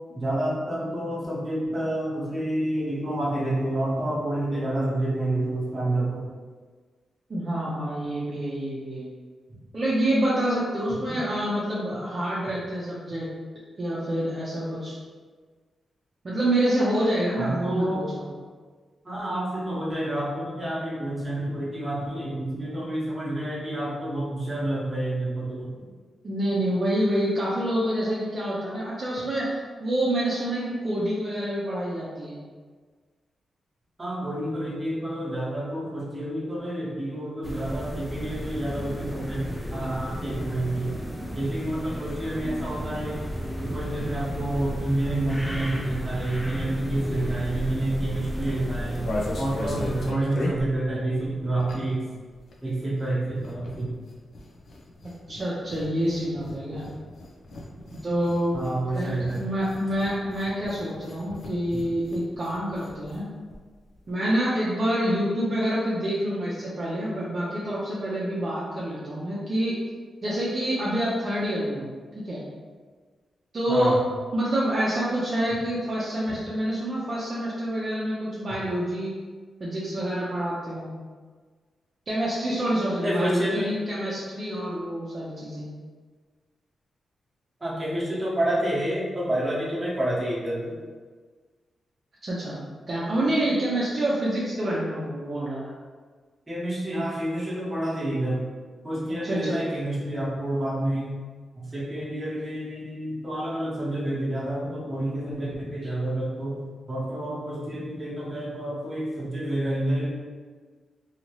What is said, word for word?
ज्यादातर तो सब्जेक्ट दूसरे डिप्लोमा के रहते हैं, और तो और कोडिंग के ज्यादा सब्जेक्ट नहीं रहते उसके अंदर तो। हाँ हाँ, ये भी है ये भी है। मतलब ये बता सकते हो उसमें आ, मतलब हार्ड रहते हैं सब्जेक्ट या फिर ऐसा कुछ? मतलब मेरे से हो जाएगा ना, वो मैं आपको, पूछ रहा हूँ। हाँ आपसे तो हो जाएगा। आपको तो क्या अभी ट्वेल्थ स्टैंडर्ड को रेटिंग आती है, इसलिए तो मैं समझ गया कि आप तो बहुत होशियार लग रहे हैं मेरे को तो। नहीं नहीं, वही वही काफी लोगों को जैसे कि क्या होता है ना, अच्छा उसमें वो मैंने सुना है कि कोडिंग वगैरह भी पढ़ाई जाती है। हाँ कोडिंग तो रहती है, पर ज्यादा तो फर्स्ट ईयर में तो नहीं रहती है, वो तो ज्यादा सेकेंड ईयर में ज्यादा उसके सब्जेक्ट आते हैं कोडिंग के। जैसे कि मतलब फर्स्ट ईयर में ऐसा होता है कि फर्स्ट ईयर में आपको इंजीनियरिंग मैथमेटिक्स रहता है, इंजीनियरिंग फिजिक्स रहता है, इंजीनियरिंग केमिस्ट्री रहता है, Prices और तो और bracelet इलेक्ट्रॉनिक का twenty-three. सब्जेक्ट रहता है जैसे कि ग्राफिक्स एक्सेट्रा एक्सेट्रा ऐसे। अच्छा अच्छा, ये सीन होता है क्या? तो हाँ वैसा रहता है। मैं मैं मैं क्या सोच रहा हूँ कि एक काम करते हैं। मैं ना एक बार यूट्यूब वगैरह पे देख लूंगा इससे पहले, बा- बाकी तो आपसे पहले अभी बात कर लेता हूँ मैं कि जैसे कि अभी आप थर्ड ईयर में हो, ठीक है? तो हाँ मतलब ऐसा कुछ है कि फर्स्ट सेमेस्टर, मैंने सुना फर्स्ट सेमेस्टर वगैरह में कुछ बायोलॉजी फिजिक्स वगैरह पढ़ाते हैं, केमिस्ट्री, सॉरी सॉरी, नहीं फर्स्ट ईयर बायोलॉजी में, नहीं, केमिस्ट्री और वो सारी चीजें। हाँ केमिस्ट्री तो पढ़ाते हैं, तो बायोलॉजी तो नहीं पढ़ाते इधर तो। अच्छा अच्छा, क्या, हाँ नहीं, केमिस्ट्री और फिजिक्स के बारे में मैं बोल रहा था। केमिस्ट्री, हाँ केमिस्ट्री तो पढ़ाते हैं इधर। फर्स्ट ईयर अच्छा में अच्छा। रहता है केमिस्ट्री आपको, बाद में सेकेंड ईयर में तो अलग अलग सब्जेक्ट रहते हैं, ज़्यादातर तो कोडिंग के सब्जेक्ट रहते हैं ज़्यादातर तो। और तो और फर्स्ट ईयर में देखा जाए तो आपको एक सब्जेक्ट रहेगा इंजीनियरिंग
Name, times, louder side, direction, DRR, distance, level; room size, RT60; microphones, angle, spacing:
voice 1, 0.1-6.2 17.4-18.1 19.0-25.7 34.0-39.4 39.7-40.9 41.3-43.3 43.6-49.1 49.4-52.1 52.6-53.9 58.5-59.5 73.7-74.0 83.0-83.7 87.6-90.8 96.5-98.4 98.8-101.2 101.5-106.6 106.9-110.1, right 1 dB, 20° right, -7 dB, 1.0 m, -28 dB
voice 2, 7.3-9.1 9.7-13.3 13.8-15.0 16.2-18.3 26.2-32.4 55.3-56.9 58.0-58.6 58.9-63.3 64.1-69.8 70.2-71.9 72.2-72.4 73.5-74.0 74.3-79.1 79.6-80.9 82.1-85.6 92.2-92.6 92.9-95.7 99.2-99.6, right 1 dB, 40° right, -7 dB, 0.6 m, -27 dB
sound 1, 37.4-50.1, equal, 5° left, 0.3 m, -33 dB
sound 2, 48.4-52.1 52.3-63.2 63.5-63.6 63.8-64.1, left 1 dB, 60° left, 0.5 m, -38 dB
2.8 x 2.7 x 3.0 m, 1.5 s
cardioid pair, 105°, 0 cm